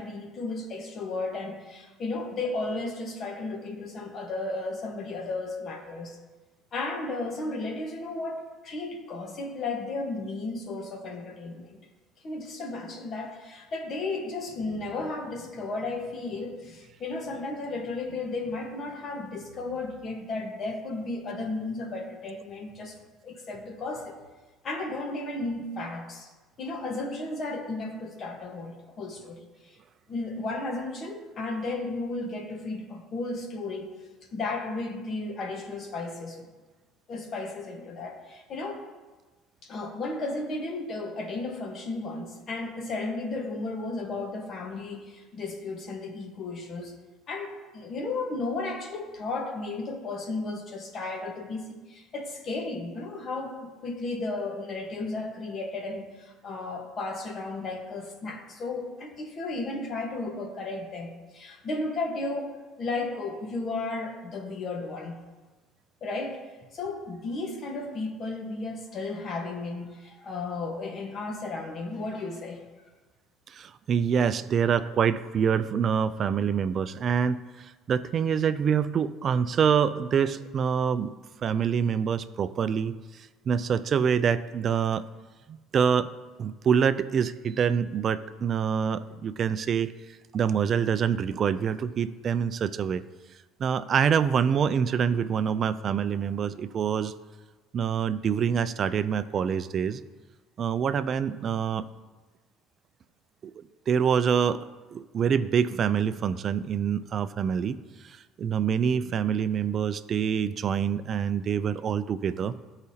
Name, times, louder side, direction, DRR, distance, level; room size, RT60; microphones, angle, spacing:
voice 1, 0.0-6.2 6.7-11.9 12.2-23.0 23.2-24.2 24.6-26.3 26.6-29.8 30.1-34.0 34.3-36.5 37.1-38.8 39.6-46.9 47.3-65.2 66.0-66.4 66.7-72.6, left 3 dB, 40° left, 3 dB, 1.2 m, -34 dB
voice 2, 73.5-77.4 77.9-81.1 81.4-82.9 83.5-85.0 85.5-86.1 86.4-89.9 90.3-93.0 93.6-97.1 97.7-100.0 100.6-101.9 103.4-104.6 104.9-107.8 108.1-112.5, right 7 dB, 40° right, 13 dB, 0.3 m, -26 dB
13.5 x 4.8 x 2.8 m, 1.3 s
cardioid pair, 130°, 0 cm